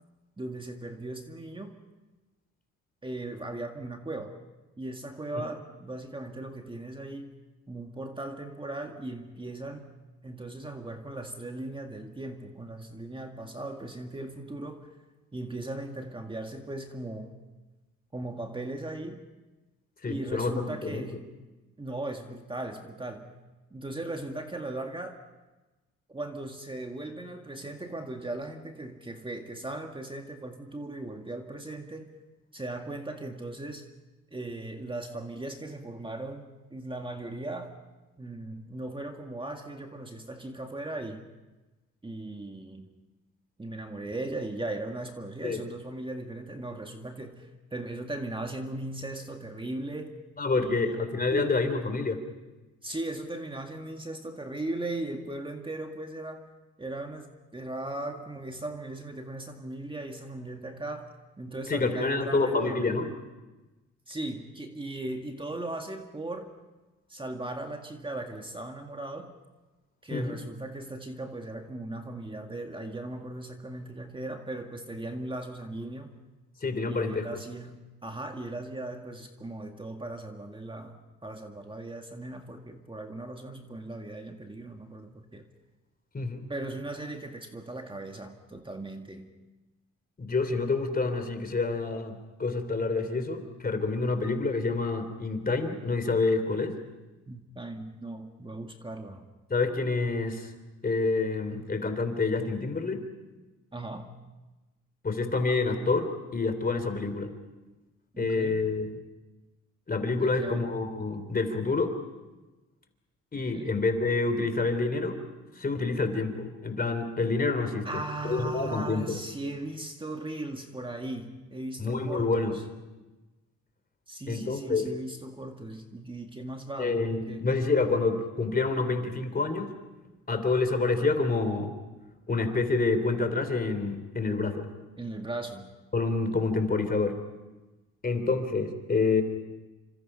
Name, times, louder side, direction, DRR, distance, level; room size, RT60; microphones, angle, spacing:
voice 1, 0.4-1.8 3.0-4.4 4.8-7.4 7.7-9.9 10.2-14.9 15.3-17.4 18.1-19.2 20.1-21.3 21.8-23.4 23.7-25.2 26.1-32.1 32.5-33.9 34.3-37.7 38.2-41.3 42.0-42.9 43.6-50.2 50.5-51.0 51.3-51.5 52.8-56.4 56.8-63.0 64.1-66.5 67.1-69.3 70.0-76.2 76.8-85.5 86.5-89.3 97.3-99.3 103.7-104.1 108.1-108.6 110.2-110.7 113.3-113.7 117.8-122.6 124.1-127.5 135.0-135.7, right 2 dB, 15° right, 4 dB, 2.0 m, -38 dB
voice 2, 20.0-21.1 45.4-45.6 50.4-52.2 61.7-63.1 70.1-70.3 76.6-77.3 86.1-86.4 90.2-96.8 99.5-100.5 100.8-103.0 105.0-107.3 108.2-108.9 109.9-111.9 113.3-115.2 115.6-117.9 118.2-119.2 121.8-122.6 124.3-124.9 126.8-129.7 130.3-131.7 132.3-134.6 135.9-137.2 138.0-139.2, left 3 dB, 30° left, 8 dB, 3.5 m, -28 dB
28.0 x 25.0 x 5.6 m, 1.1 s
cardioid pair, 90°, 30 cm